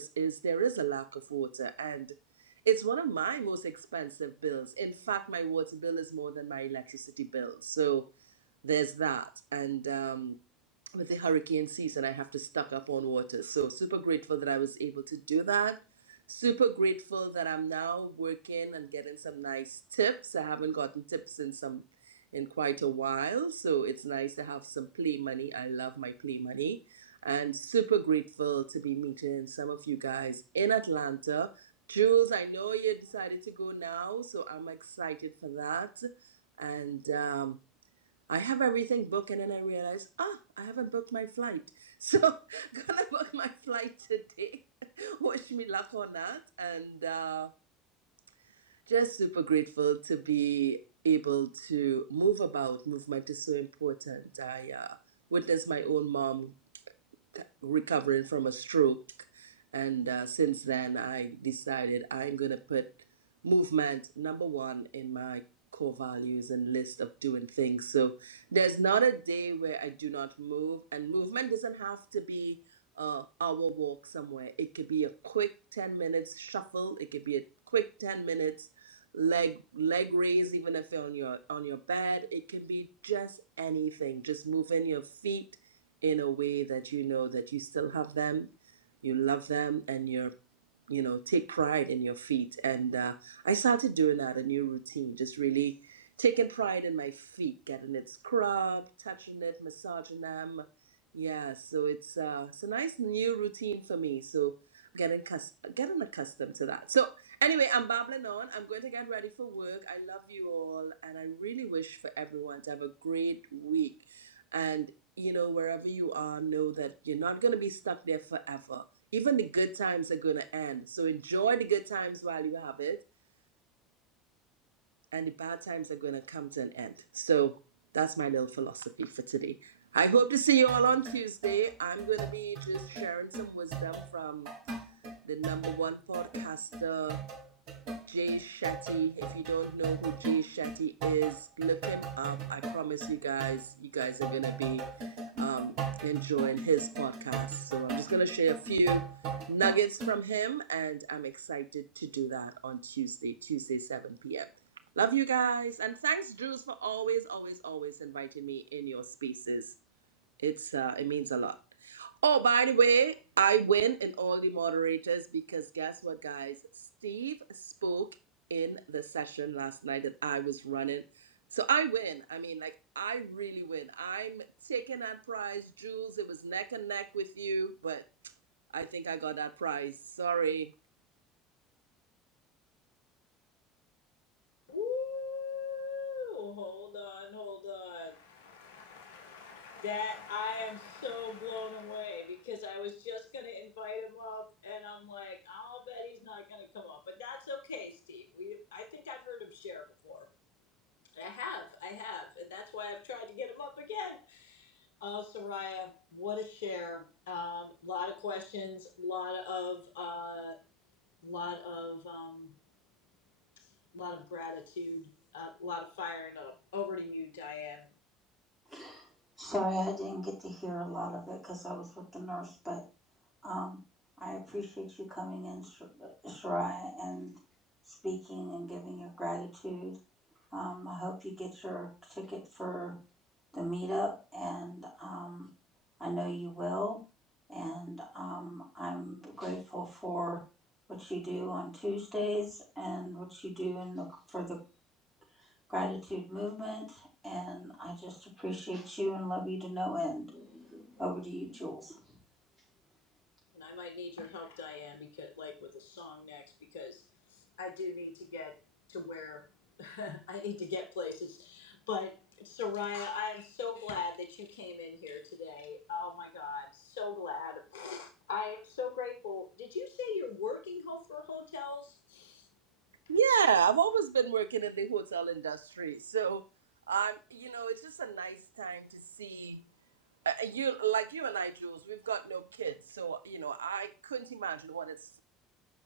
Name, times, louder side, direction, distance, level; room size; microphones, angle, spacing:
voice 1, 0.0-2.1 2.7-8.1 8.6-10.4 10.9-15.8 16.1-21.8 22.3-36.1 36.6-37.6 38.3-44.5 45.0-47.5 48.9-55.0 55.3-56.5 57.3-59.0 59.4-62.9 63.4-65.4 65.7-72.6 73.0-77.4 77.7-85.4 86.0-88.5 89.0-90.3 90.9-100.7 101.1-104.5 104.9-114.9 115.2-118.8 119.1-123.0 125.1-127.6 127.9-134.5 135.2-137.2 138.1-145.7 146.0-149.1 149.5-154.5 155.0-159.7 160.4-166.6 167.0-168.1 168.5-171.0 171.5-178.0 178.7-180.7 273.1-276.4 276.9-279.6 280.3-285.2, right 7 dB, 80° right, 0.3 m, -31 dB
sound 1, 130.5-134.1 134.5-135.9 136.1-143.7 144.0-150.1, right 5 dB, 60° right, 2.1 m, -39 dB
voice 2, 184.7-200.3 201.1-210.6 211.2-212.5 213.9-217.9 253.5-256.4 256.7-257.1 257.3-258.5 258.9-259.4 259.8-272.5, left 4 dB, 70° left, 0.8 m, -40 dB
voice 3, 218.7-219.1 219.4-222.8 223.4-223.8 224.2-227.4 227.9-229.9 230.5-233.0 233.5-235.5 236.0-237.0 237.5-240.4 240.9-244.6 245.7-252.2, equal, 5° left, 5.0 m, -38 dB
6.9 x 5.6 x 4.6 m
figure-of-eight pair, 60°, 0 cm